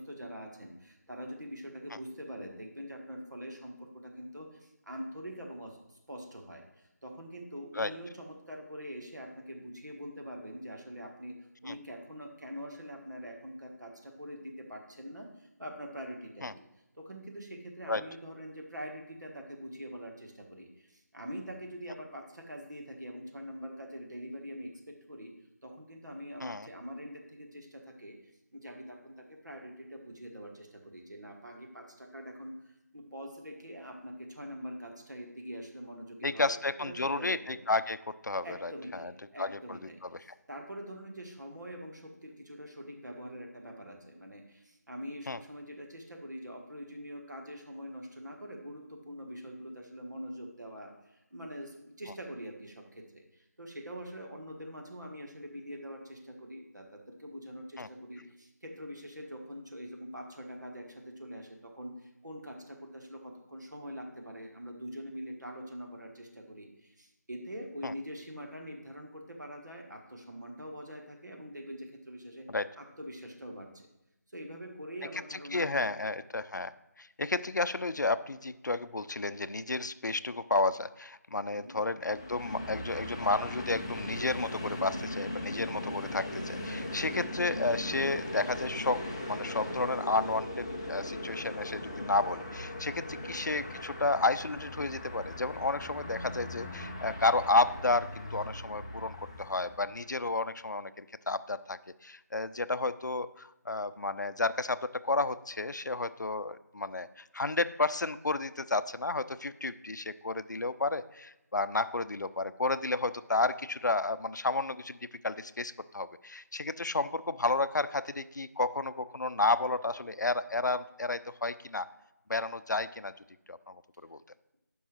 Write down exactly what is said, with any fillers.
যারা আছেন, তারা যদি বিষয়টাকে হ্যাঁ। বুঝতে পারেন, দেখবেন যে আপনার ফলে সম্পর্কটা কিন্তু আন্তরিক এবং অস স্পষ্ট হয়। তখন কিন্তু রাইট। উনিও চমৎকার করে এসে আপনাকে বুঝিয়ে বলতে পারবেন যে আসলে আপনি উনি হুম, কেখনো কেন আসলে আপনার এখনকার কাজটা করে দিতে পারছেন না বা আপনার প্রায়োরিটিটা হুম, কি? তখন কিন্তু সেক্ষেত্রে আমি রাইট। ধরেন যে প্রায়োরিটিটা তাকে বুঝিয়ে বলার চেষ্টা করি। আমি তাকে যদি হুম, আবার পাঁচ টা কাজ দিয়ে থাকি এবং ছয় নাম্বার কাজের ডেলিভারি আমি এক্সপেক্ট করি, তখন কিন্তু আমি আমার হুম, চে আমার এন্ড এর থেকে চেষ্টা থাকে যে আমি তখন তাকে প্রায়োরিটিটা বুঝিয়ে দেওয়ার চেষ্টা করি যে, না আগে পাঁচ টা কার্ড এখন পজ রেখে আপনাকে ছয় নাম্বার কাজটার দিকে আসলে মনোযোগী এই হওয়া কাজটা এখন হয়ে যেতে জরুরি, এটা হবে। একটু আগে করতে হবে। রাইট। একদমই হ্যাঁ, তাই, এটা একটু আগে করে একদমই দিতে তাই। হবে। হ্যাঁ। তারপরে ধরুন এই যে সময় এবং শক্তির কিছুটা সঠিক ব্যবহারের একটা ব্যাপার আছে। মানে আমি হুম, সবসময় যেটা চেষ্টা করি যে অপ্রয়োজনীয় কাজে সময় নষ্ট না করে গুরুত্বপূর্ণ বিষয়গুলোতে আসলে মনোযোগ দেওয়া মানে স হুম, চেষ্টা করি আরকি সব ক্ষেত্রে। তো সেটাও আসলে অন্যদের মাঝেও আমি আসলে বিলিয়ে দেওয়ার চেষ্টা করি। তা তাদেরকে বোঝানোর হুম, চেষ্টা করি। ক্ষেত্র বিশেষে যখন চ এরকম পাঁচ ছয় টা কাজ একসাথে চলে আসে তখন কোন কাজটা করতে আসলে কতক্ষণ সময় লাগতে পারে আমরা দুজনে মিলে একটু আলোচনা করার চেষ্টা করি। এতে ওই হুম, নিজের সীমাটা নির্ধারণ করতে পারা যায়, আত্মসম্মানটাও বজায় থাকে এবং দেখবেন যে ক্ষেত্র বিশেষে রাইট। আত্মবিশ্বাসটাও বাড়ছে। সো এইভাবে করেই আমার এক্ষেত্রে কি ধারণা হ্যাঁ, হ্যাঁ, এটা হ্যাঁ। এক্ষেত্রে কি আসলে ওই যে আপনি যে একটু আগে বলছিলেন যে নিজের স্পেসটুকু পাওয়া যায়। মানে হুম, ধরেন একদম একজন একজন মানুষ যদি একদম নিজের মতো করে বাঁচতে চায় বা নিজের মতো করে থাকতে চায়, সেক্ষেত্রে অ্যা সে দেখা যায় সব মানে সব ধরনের আনওয়ান্টেড অ্যা সিচুয়েশন এ সে যদি না বলে, সেক্ষেত্রে কি সে কিছুটা আইসোলেটেড হয়ে যেতে পারে? যেমন অনেক সময় দেখা যায় যে অ্যা কারো আবদার কিন্তু অনেক সময় পূরণ করতে হয় বা নিজেরও অনেক সময় অনেকের ক্ষেত্রে আবদার থাকে। অ্যা যেটা হয়তো আ মানে যার কাছে আবদারটা করা হচ্ছে সে হয়তো মানে একশো পার্সেন্ট করে দিতে চাচ্ছে না। হয়তো পঞ্চাশ পঞ্চাশ সে করে দিলেও পারে বা না করে দিলেও পারে। করে দিলে হয়তো তার কিছুটা আ মানে সামান্য কিছু ডিফিকাল্টিজ ফেস করতে হবে। সেক্ষেত্রে সম্পর্ক ভালো রাখার খাতিরে কি কখনো, কখনো না বলাটা আসলে এড়া এড়া এড়াইতে হয় কিনা বা এড়ানো যায় কিনা যদি একটু আপনার মতো করে বলতেন?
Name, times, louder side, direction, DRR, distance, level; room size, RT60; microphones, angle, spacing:
voice 1, 0.0-16.6 16.9-25.3 25.6-36.5 36.8-37.6 38.4-72.5 72.8-73.9 74.3-75.9 81.5-81.7 93.1-93.4, equal, 80° right, 1 dB, 1.4 m, -44 dB
voice 2, 36.2-38.0 38.2-39.1 39.4-39.8 45.3-45.4 57.8-57.9 67.8-67.9 72.5-72.7 75.3-76.7 77.0-115.0 115.2-121.9 122.3-123.1 123.5-124.2, left 3 dB, 85° left, 14 dB, 0.4 m, -31 dB
Train, 82.0-100.1, left 1 dB, 15° left, 0.4 m, -39 dB
5.7 x 5.4 x 6.3 m, 0.92 s
figure-of-eight pair, 165°, 10 cm